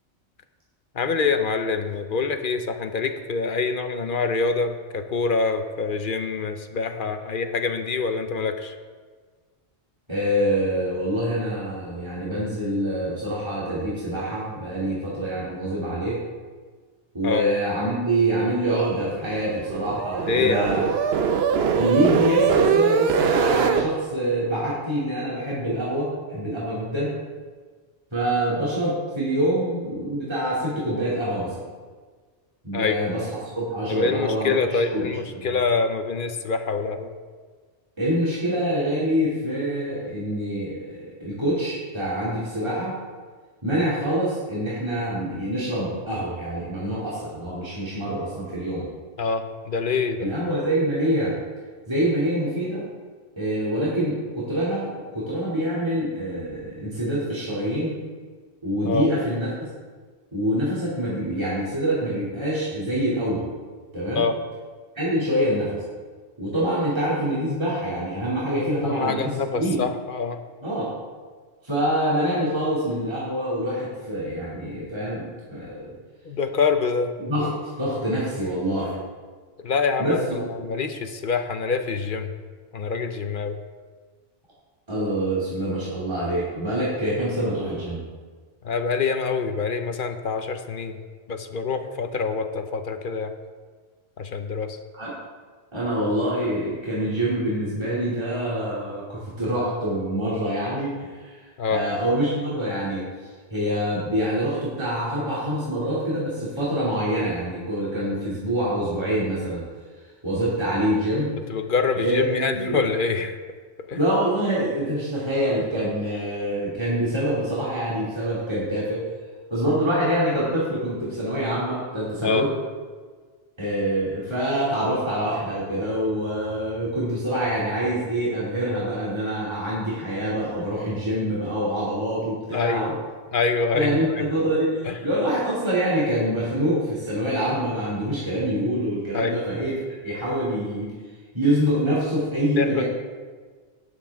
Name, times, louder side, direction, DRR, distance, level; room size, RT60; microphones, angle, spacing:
voice 1, 0.9-8.7 17.2-17.4 20.3-20.7 32.7-32.9 33.9-37.1 49.2-50.3 58.9-59.1 64.1-64.4 68.8-70.4 76.2-77.1 79.6-82.3 82.7-83.6 88.6-91.0 91.3-93.4 94.2-94.8 101.6-101.9 111.5-113.4 113.9-114.0 122.2-122.4 132.5-132.9 133.3-134.3 134.9-135.0 139.1-139.4 142.6-142.8, left 4 dB, 50° left, 7 dB, 0.8 m, -25 dB
voice 2, 10.1-16.2 17.1-20.8 21.8-27.1 28.1-31.6 32.6-35.1 35.5-35.6 38.0-43.0 43.6-48.9 50.2-51.4 51.9-52.9 53.4-58.0 58.6-59.7 60.3-63.5 63.9-64.2 64.9-65.8 66.4-69.8 70.6-70.9 71.6-75.9 77.2-77.5 77.8-79.0 80.0-80.5 84.9-88.0 94.9-95.1 95.7-101.4 101.7-103.0 103.5-109.6 110.2-111.3 111.9-112.8 113.9-119.0 119.5-122.5 123.6-132.9 133.7-139.8 140.0-140.9 141.3-142.8, right 1 dB, 25° right, -9 dB, 2.6 m, -25 dB
sound 1, 19.1-23.8, right 7 dB, 65° right, 0.9 m, -22 dB
13.0 x 9.8 x 3.5 m, 1.5 s
omnidirectional pair, 1.2 m